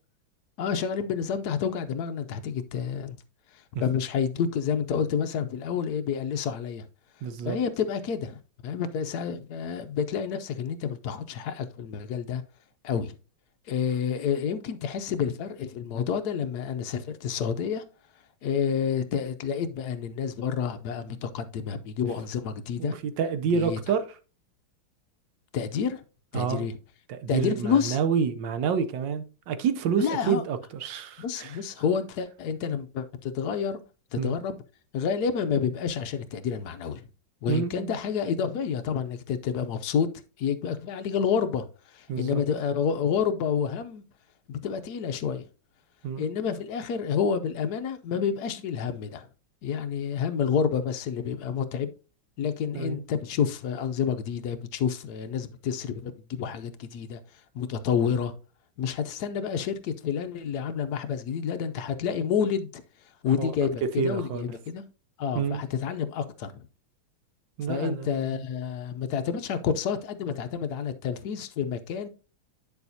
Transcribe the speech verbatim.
اه شغالين بالنظام ده، هتوجع دماغنا، انت هتيجي ت- فمش هيدوك زي ما انت قلت مثلا في الاول ايه بيقلسوا عليا. فهي بالظبط. بتبقى كده فاهم؟ بس بتلاقي نفسك ان انت ما بتاخدش حقك في المجال ده قوي. آه، آه، يمكن تحس بالفرق في الموضوع ده لما انا سافرت السعوديه. آه، ت- لقيت بقى ان الناس بره بقى متقدمه، بيجيبوا وف- انظمه جديده. وفي تقدير بيت- اكتر. تقدير. تقدير اه، ايه؟ تقدير تقدير فلوس. معنوي، معنوي كمان اكيد، فلوس لا اكيد هو اكتر. بص بص هو انت انت لما بتتغير مم. تتغرب غالبا ما بيبقاش عشان التقدير المعنوي، وان كان مم. ده حاجه اضافيه طبعا انك تبقى مبسوط يبقى كفايه عليك الغربه. انما بالظبط. تبقى غربه وهم بتبقى تقيله شويه. مم. انما في الاخر هو بالامانه ما بيبقاش فيه الهم ده، يعني هم الغربه بس اللي بيبقى متعب. لكن أيوة. انت بتشوف انظمه جديده، بتشوف ناس بتصرف بتجيبوا حاجات جديده متطوره. مش هتستنى بقى شركه فلان اللي عامله محبس جديد، لا ده انت هتلاقي مولد ودي حوارات جايبه كده كتيرة ودي جايبه خالص. كده. اه مم. فهتتعلم اكتر. لا فانت أنا. آه، ما تعتمدش على الكورسات قد ما تعتمد على التنفيذ في مكان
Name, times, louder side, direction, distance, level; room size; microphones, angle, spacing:
voice 1, 0.6-3.2 3.8-6.8 7.4-12.4 12.8-13.1 13.7-17.8 18.4-22.9 23.5-23.8 25.5-26.0 26.3-26.7 27.3-28.0 30.0-30.4 31.2-33.8 34.1-34.6 34.9-37.0 37.4-40.1 40.4-41.7 41.9-44.0 44.5-45.4 46.2-49.3 49.6-51.9 52.4-57.2 57.5-58.3 58.8-62.8 63.2-64.8 65.2-66.5 67.7-72.1, left 7 dB, 65° left, 1.0 m, -29 dB
voice 2, 7.2-7.6 22.8-24.0 26.3-26.7 27.1-31.6 34.2-34.4 37.5-38.0 42.1-42.4 46.0-46.2 52.7-53.0 63.4-63.5 64.0-64.5 65.3-65.6 67.6-68.4, right 6 dB, 70° right, 1.3 m, -28 dB
8.7 x 7.0 x 2.7 m
omnidirectional pair, 2.2 m